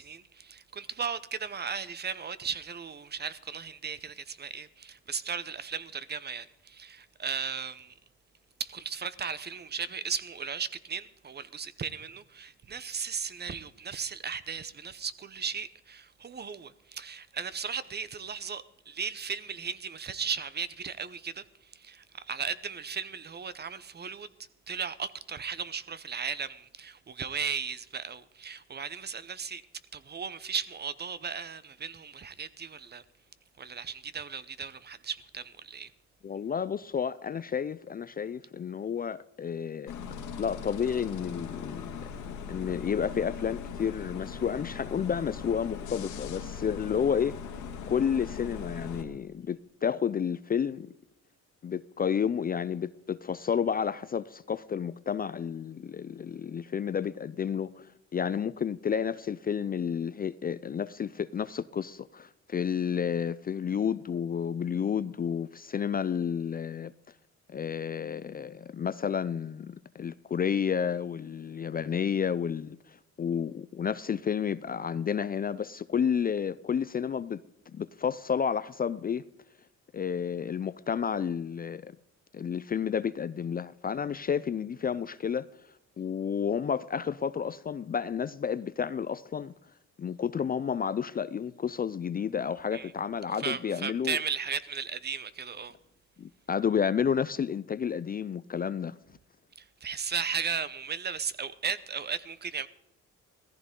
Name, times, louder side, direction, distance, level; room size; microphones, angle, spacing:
voice 1, 0.0-7.9 8.6-21.5 21.7-24.3 24.7-29.6 29.9-33.0 33.6-35.9 92.7-92.9 93.4-95.7 99.6-102.7, right 6 dB, 35° right, 0.7 m, -36 dB
voice 2, 36.2-39.9 40.4-42.0 42.5-47.4 47.9-50.9 51.6-57.9 58.1-66.9 67.5-77.4 77.7-79.2 79.9-81.9 82.3-85.5 86.0-89.5 90.0-94.2 96.2-98.9, left 7 dB, 30° left, 0.4 m, -31 dB
sound 1, 39.9-49.0, left 6 dB, 85° left, 1.9 m, -40 dB
17.0 x 14.5 x 3.7 m
cardioid pair, 90°, 30 cm